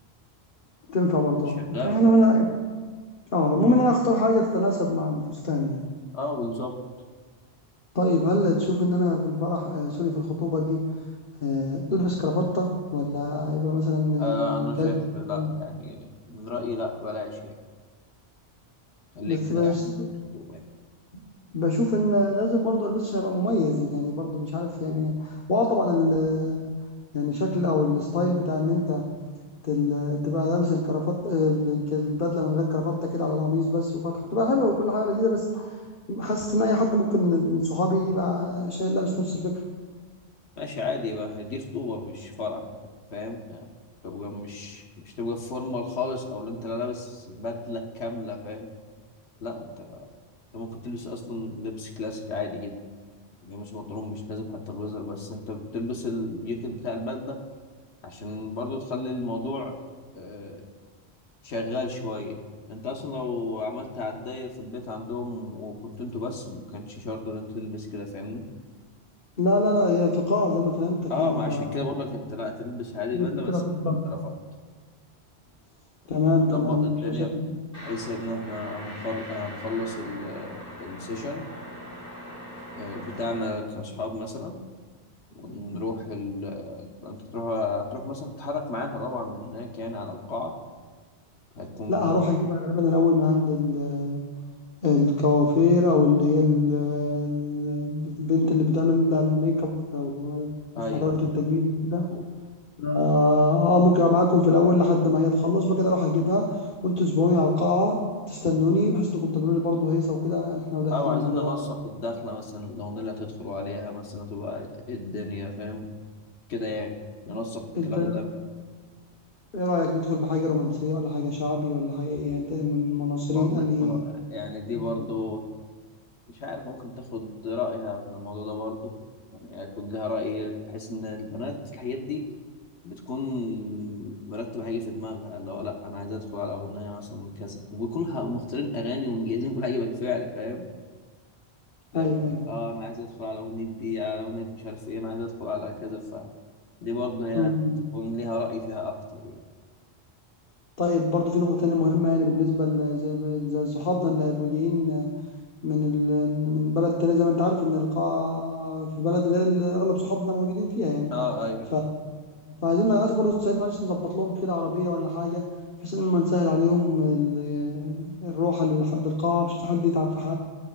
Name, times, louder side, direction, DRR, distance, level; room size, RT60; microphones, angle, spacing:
voice 1, 0.9-2.5 3.3-5.9 7.9-10.8 11.4-15.0 15.3-15.5 19.2-19.8 21.5-26.7 27.1-29.0 29.6-35.8 36.1-39.6 69.4-71.8 73.1-74.0 76.1-77.6 85.7-85.8 91.9-94.2 94.8-100.5 100.7-102.1 102.8-108.0 108.3-111.7 117.3-117.4 117.7-118.2 119.5-124.0 124.7-125.0 141.9-142.4 147.3-147.8 150.8-155.1 155.6-161.1 161.7-161.8 162.4-165.5 165.8-170.3, left 2 dB, 55° left, 0 dB, 1.1 m, -24 dB
voice 2, 1.6-2.2 6.1-6.7 14.2-17.6 19.1-19.7 20.3-20.6 40.6-42.6 43.1-43.7 44.0-48.7 49.4-50.0 50.5-52.8 53.4-57.4 58.0-59.8 60.1-60.6 61.4-62.4 62.7-68.4 71.1-74.3 76.1-76.2 76.5-77.3 77.8-81.5 82.7-84.6 85.3-90.5 91.5-92.1 100.7-101.2 102.1-102.2 110.9-115.9 116.5-116.9 117.3-118.3 123.3-125.4 126.4-128.9 129.3-132.2 132.8-140.7 141.9-142.1 142.5-146.3 146.8-147.5 147.9-149.4 161.1-161.7, left 2 dB, 80° left, 1 dB, 1.4 m, -33 dB
sound 1, 77.7-83.4, equal, 15° left, 4.0 m, -41 dB
23.5 x 8.6 x 2.3 m, 1.5 s
omnidirectional pair, 1.1 m